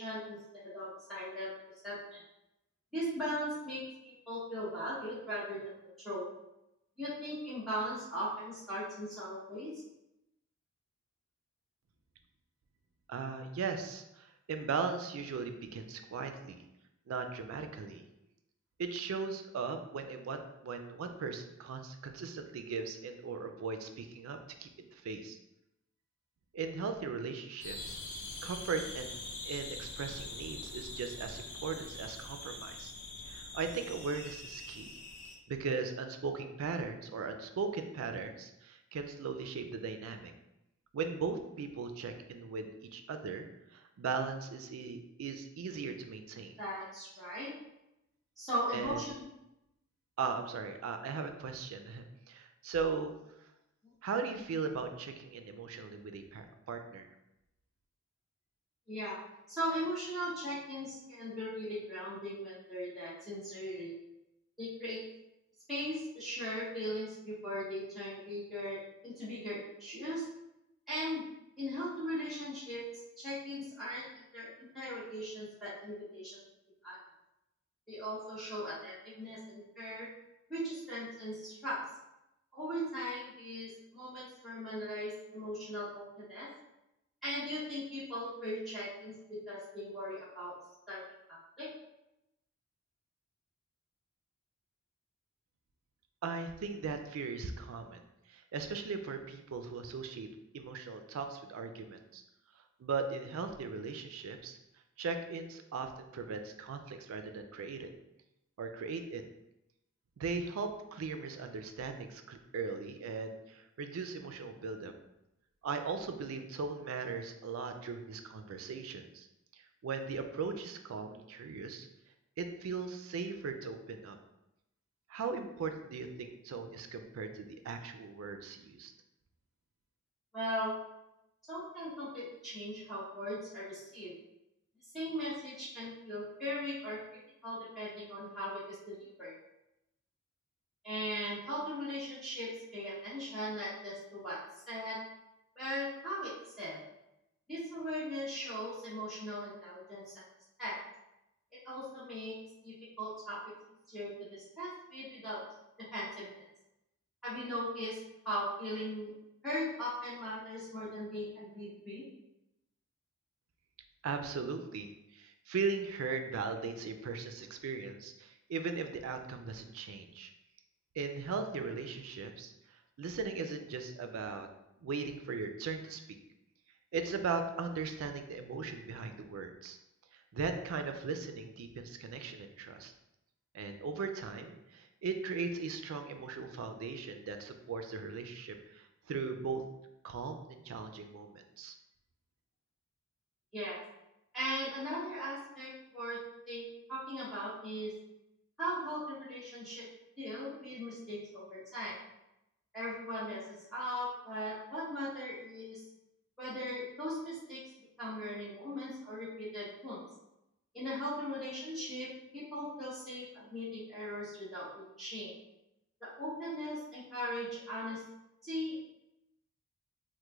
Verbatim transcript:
instead of silent resentment. This balance makes people feel valued rather than controlled. Do you think imbalance often starts in subtle ways? Uh, yes, imbalance usually begins quietly, not dramatically. It shows up when it one when one person cons- consistently gives in or avoids speaking up to keep in the face. In healthy relationships, comfort and in expressing needs is just as important as compromise. I think awareness is key because unspoken patterns or unspoken patterns can slowly shape the dynamic. When both people check in with each other, balance is e- is easier to maintain. That's right. So emotion. And uh, I'm sorry, uh, I have a question. So, how do you feel about checking in emotionally with a par- partner? Yeah. So emotional check-ins can be really grounding when they're done sincerely. They create space to share feelings before they turn bigger into bigger issues. And in healthy relationships, check-ins aren't inter- interrogations but invitations to keep honest. They also show attentiveness and care, which strengthens trust. Over time, these moments normalize emotional openness. And do you think people fear check-ins because they worry about starting conflict? I think that fear is common, especially for people who associate emotional talks with arguments. But in healthy relationships, check-ins often prevents conflicts rather than create it or create it. They help clear misunderstandings cl- early and reduce emotional buildup. I also believe tone matters a lot during these conversations. When the approach is calm and curious, it feels safer to open up. How important do you think tone is compared to the actual words used? Well, tone can completely change how words are received. The same message can feel caring or critical depending on how it is delivered. And healthy relationships pay attention not just to what's said, but how it's said. This awareness shows emotional intelligence and respect. It also makes difficult topics easier to discuss with without defensiveness. Have you noticed how feeling heard often matters more than being agreed with? Absolutely. Feeling heard validates a person's experience, even if the outcome doesn't change. In healthy relationships, listening isn't just about waiting for your turn to speak. It's about understanding the emotion behind the words. That kind of listening deepens connection and trust. And over time, it creates a strong emotional foundation that supports the relationship through both calm and challenging moments. Yes. And another aspect worth think, talking about is how healthy relationships deal with mistakes over time. Everyone messes up, but what matters is whether those mistakes become learning moments or repeated wounds. In a healthy relationship, people feel safe admitting errors without being shamed. The openness encourage honesty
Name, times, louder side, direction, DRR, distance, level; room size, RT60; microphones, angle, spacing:
voice 1, 0.0-1.5 1.8-2.2 2.9-5.6 6.0-6.3 7.0-9.7 46.6-47.5 48.4-49.1 58.9-59.2 59.5-63.9 64.6-65.0 65.7-70.3 70.9-71.2 71.6-72.8 73.2-74.0 74.3-74.5 74.7-76.4 76.8-77.0 77.9-80.1 80.5-81.8 82.5-86.5 87.2-89.1 89.5-90.5 90.9-91.0 91.6-91.7 130.3-130.7 131.5-134.1 134.9-139.3 140.8-144.4 144.7-145.0 145.6-146.3 146.6-146.8 147.5-150.1 150.6-150.8 151.6-152.4 152.6-153.4 153.9-155.4 155.9-156.4 157.2-158.0 158.2-159.1 159.4-162.0 193.5-193.8 194.3-196.2 196.5-197.9 198.6-199.8 200.2-201.9 202.7-203.4 203.7-205.8 206.4-207.6 208.0-210.0 210.7-212.1 212.3-214.7 215.0-215.3 216.0-218.0 218.5-218.8, equal, ahead, -12 dB, 0.8 m, -39 dB
voice 2, 13.1-16.6 17.1-18.0 18.8-25.4 26.5-28.0 28.4-29.2 29.4-32.9 33.3-35.0 35.5-40.3 40.9-43.5 43.7-46.5 48.7-49.0 50.2-53.1 54.0-57.1 96.2-98.0 98.3-100.3 100.5-102.2 102.8-104.6 105.0-107.9 108.6-109.2 110.2-114.9 115.6-119.3 119.5-121.9 122.4-124.2 125.1-128.9 164.0-170.3 171.0-172.5 173.0-174.5 174.8-176.0 176.9-179.8 180.1-182.9 183.5-189.6 190.0-191.7, right 5 dB, 85° right, 7 dB, 0.4 m, -38 dB
sound 1, 27.6-35.4, left 2 dB, 35° left, 0.6 m, -44 dB
3.1 x 2.1 x 3.4 m, 0.88 s
head